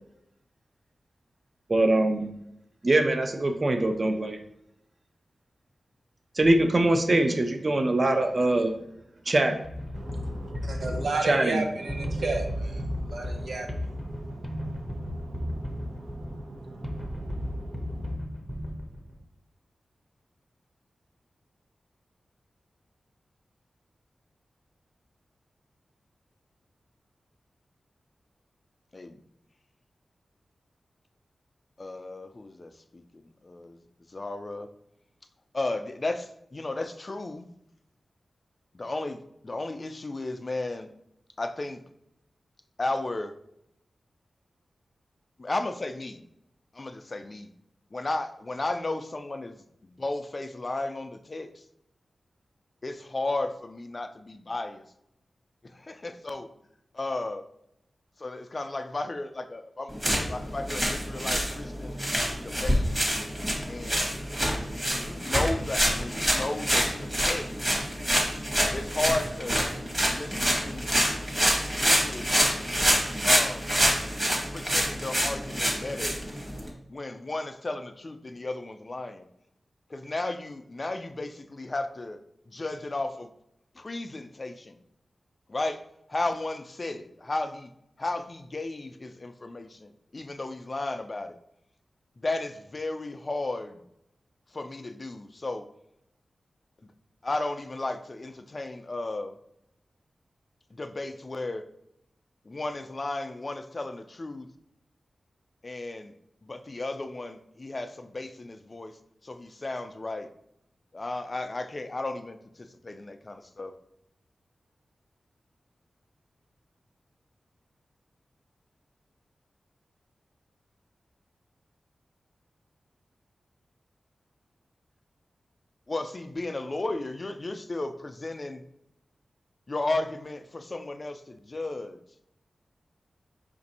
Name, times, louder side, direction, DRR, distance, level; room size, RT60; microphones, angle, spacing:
voice 1, 1.7-2.3 2.8-4.4 6.4-8.7 9.3-9.6 11.2-11.6, right 2 dB, 35° right, 6 dB, 0.5 m, -23 dB
sound 1, 9.6-19.2, equal, ahead, 0.7 m, -34 dB
voice 2, 9.9-18.2, right 2 dB, 75° right, 2 dB, 0.8 m, -35 dB
voice 3, 31.8-33.8 34.1-34.7 35.5-37.5 38.7-40.9 41.4-41.8 42.8-43.3 45.4-46.2 46.7-47.5 47.9-49.6 49.8-51.6 52.8-54.8 55.6-56.5 56.9-57.5 58.2-62.0 62.4-62.9 63.7-64.1 64.9-67.7 68.7-69.7 70.1-71.0 71.7-72.4 73.2-73.8 74.2-76.2 76.9-79.3 79.9-83.3 83.8-84.8 85.5-85.8 86.1-87.7 88.0-91.4 92.2-93.8 94.5-95.7 96.8-96.9 97.2-99.4 100.7-101.7 102.5-104.5 105.6-106.1 106.4-109.0 109.2-110.3 110.9-113.8 125.9-128.6 129.7-132.0, left 2 dB, 35° left, 7 dB, 0.3 m, -34 dB
sound 2, 59.9-76.7, equal, 20° right, 1.1 m, -27 dB
5.0 x 2.6 x 4.1 m, 0.79 s
wide cardioid pair, 125°, 0 cm